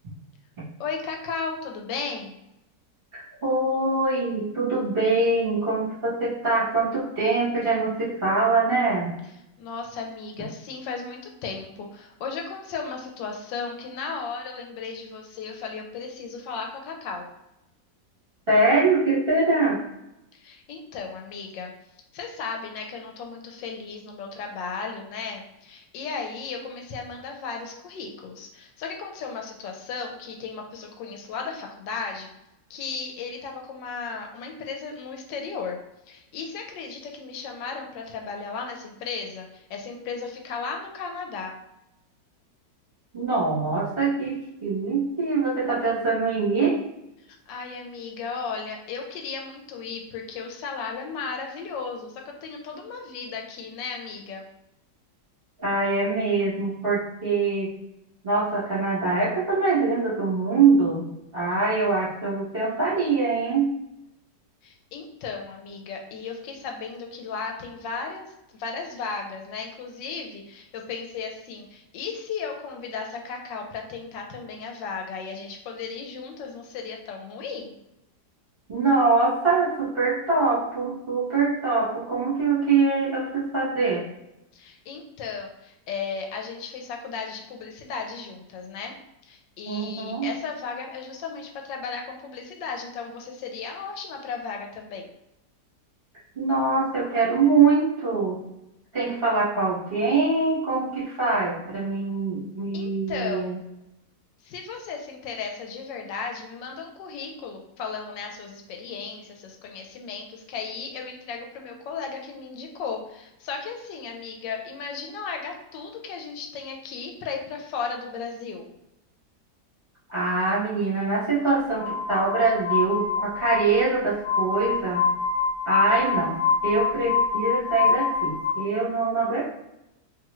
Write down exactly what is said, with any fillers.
Oi, Cacau, tudo bem? Oi, tudo bem? Como que você tá? Quanto tempo que já não se fala, né? Nossa, amiga, sim, faz muito tempo. Hoje aconteceu uma situação que na hora eu lembrei de você e eu falei, eu preciso falar com a Cacau. Sério? O que será? Então, amiga, você sabe, né, que eu não tô muito feliz no meu trabalho, né? E aí eu comecei a mandar vários currículos. Só que aconteceu uma situação que tem uma pessoa que eu conheço lá da faculdade que ele estava com uma, uma empresa no exterior. E você acredita que me chamaram para trabalhar lá nessa empresa? Essa empresa fica lá no Canadá. Nossa, que chique! Você tá pensando em ir? Ai, amiga, olha, eu queria muito ir porque o salário é maravilhoso. Só que eu tenho toda uma vida aqui, né, amiga? Ah, é mesmo, porque, nossa, Canadá é a coisa mais linda do mundo. Ah, eu acho que eu não pensaria, hein? Então, amiga, e eu fiquei sabendo que lá tem várias, várias vagas, né? Inclusive, eu pensei assim, e se eu convidasse a Cacau para tentar também a vaga? Aí a gente poderia ir juntas, não seria tão ruim? Nossa, super top, super top. Como que, o que eu preciso fazer? Então, é, a gente fez faculdade de publicidade juntas, né? E Uhum. essa vaga é justamente para trabalhar com publicidade, então você seria ótima para a vaga também. Nossa, eu quero muito. Tem que falar com alguém? Como que faz para mim me... Então, se você se interessa de verdade, me manda um currículo falando, né, as suas experiências, seus conhecimentos, que aí eu entrego pro meu colega que me indicou. Só que assim, amiga, imagina largar tudo que a gente tem aqui para ir para fora do Brasil. Ah, menina, na situação que está o Brasil, com a careza das coisas, ai não, eu prefiro sair daqui. Eu não, não aguento.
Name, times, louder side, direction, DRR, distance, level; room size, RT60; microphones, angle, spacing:
voice 1, 0.8-2.4 9.6-17.3 20.3-21.7 22.1-32.3 32.7-35.8 36.1-41.5 47.3-54.4 64.6-77.7 84.5-88.9 89.2-95.1 102.7-103.6 104.4-118.7, left 5 dB, 85° left, 2 dB, 1.3 m, -35 dB
voice 2, 3.1-9.1 18.5-19.8 43.1-46.8 55.6-57.7 58.2-61.0 61.3-63.7 78.7-84.0 89.6-90.3 96.3-98.4 98.9-103.6 120.1-125.0 125.6-126.3 126.6-129.4, right 3 dB, 35° right, -9 dB, 1.2 m, -23 dB
Glass, 121.8-128.5, left 5 dB, 60° left, 0.8 m, -25 dB
3.0 x 2.4 x 3.0 m, 0.87 s
omnidirectional pair, 1.9 m